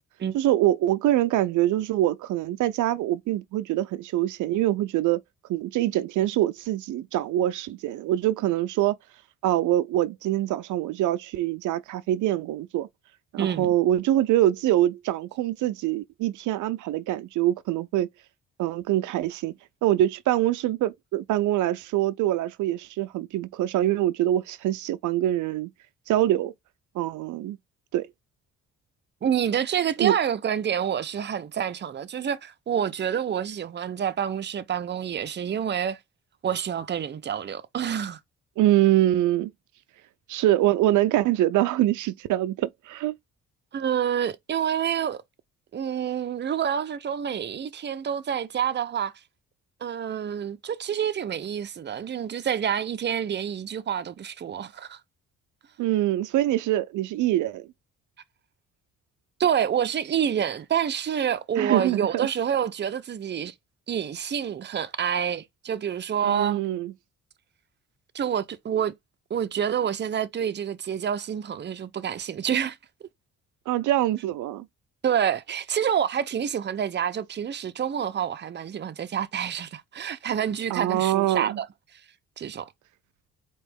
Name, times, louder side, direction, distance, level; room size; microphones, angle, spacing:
voice 1, 0.3-5.2 5.5-9.0 9.4-12.9 13.3-18.1 18.6-19.5 19.8-25.7 26.1-26.5 27.0-27.6 27.9-28.1 30.0-30.1 38.6-39.5 40.3-43.1 55.8-57.7 61.6-62.3 66.2-66.9 73.7-74.7 80.7-81.6, right 14 dB, 75° right, 0.5 m, -24 dB
voice 2, 13.4-13.7 29.2-36.0 36.4-38.2 43.7-45.2 45.7-49.1 49.8-55.0 59.4-63.5 63.9-66.6 68.1-68.9 69.3-73.1 75.0-81.7 82.4-82.7, right 8 dB, 35° right, 0.7 m, -28 dB
4.4 x 3.0 x 3.5 m
cardioid pair, 90°, 30 cm